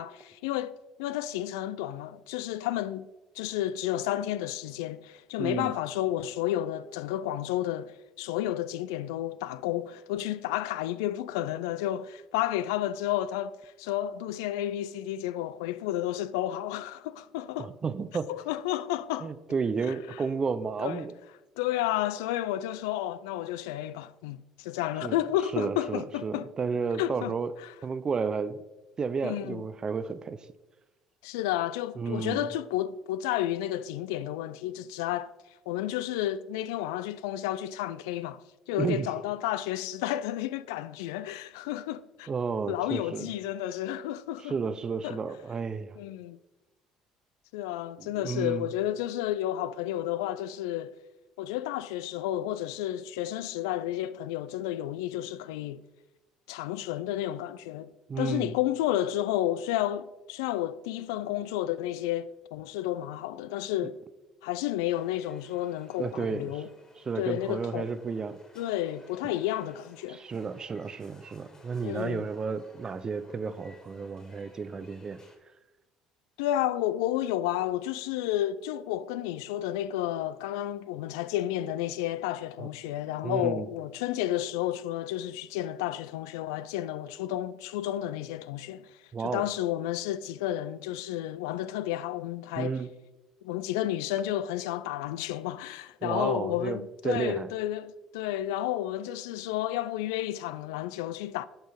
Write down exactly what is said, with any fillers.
因为因为它行程很短嘛，就是他们就是只有三天的时间，就没办嗯。法说我所有的整个广州的所有的景点都打勾，都去打卡一遍，不可能的。就发给他们之后，他说路线 A B C D，结果回复的都是都好。都已经工作麻对木。对啊，所以我就说哦，那我就选 A 吧，嗯，就这样了。是是是是，但是到时候他们过来了，见面了就嗯。还会很开心。是的啊，就我觉得就嗯不不在于那个景点的问题，就只要我们就是那天晚上去通宵去唱 K 嘛，就有点找到大学时代的那个感觉，哦，老友记确实真的是。是的，是的，是的，哎呀，嗯，是啊，真的是，我觉嗯得就是有好朋友的话，就是我觉得大学时候或者是学生时代的这些朋友，真的友谊就是可以长存的那种感觉。但是你嗯工作了之后，虽然虽然我第一份工作的那些同事都蛮好的，但是还是没有那种说能够呃，对，是保留是的，跟对那个朋友还是同不一样。对不太一样的感觉。是的，是的，是的，是的。那你呢？有什嗯。么哪些特别好的朋友吗？还是经常见面？对啊，我我我有啊，我就是就我跟你说的那个，刚刚我们才见面的那些大学同学，然后我嗯春节的时候，除了就是去见了大学同学，我还见了我初中初中的那些同学。就当时哇哦，我们是几个人，就是玩的特别好，我们还嗯，我们几个女生就很喜欢打篮球嘛，然哇哦，后我们这个真厉害。对对对对，然后我们就是说，要不约一场篮球去打。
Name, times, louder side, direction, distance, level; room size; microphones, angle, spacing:
voice 1, 0.0-3.1 3.4-17.7 18.3-19.3 19.9-20.2 20.8-21.1 21.6-26.5 27.0-27.3 27.6-27.7 29.2-29.6 31.2-35.3 35.7-42.3 42.7-44.6 45.0-45.2 46.0-46.4 47.5-50.9 51.4-55.8 56.5-57.9 58.2-64.0 64.4-66.7 67.2-67.9 68.6-70.2 71.8-72.3 76.4-92.8 93.4-101.4, left 13 dB, 80° left, 0.3 m, -31 dB
voice 2, 5.4-5.7 17.6-18.3 19.2-21.1 25.0-25.2 25.5-27.5 27.8-28.6 29.0-30.5 32.0-32.5 38.8-39.1 42.3-43.3 44.4-46.0 48.0-48.7 58.1-58.5 66.0-66.6 67.1-68.4 70.1-75.2 82.6-82.7 83.2-83.7 89.1-89.4 92.6-92.9 96.0-97.5, right 5 dB, 35° right, 0.6 m, -32 dB
sound 1, 64.9-75.4, left 1 dB, 30° left, 2.0 m, -56 dB
7.8 x 4.5 x 5.1 m
hypercardioid pair, 60°, 2 cm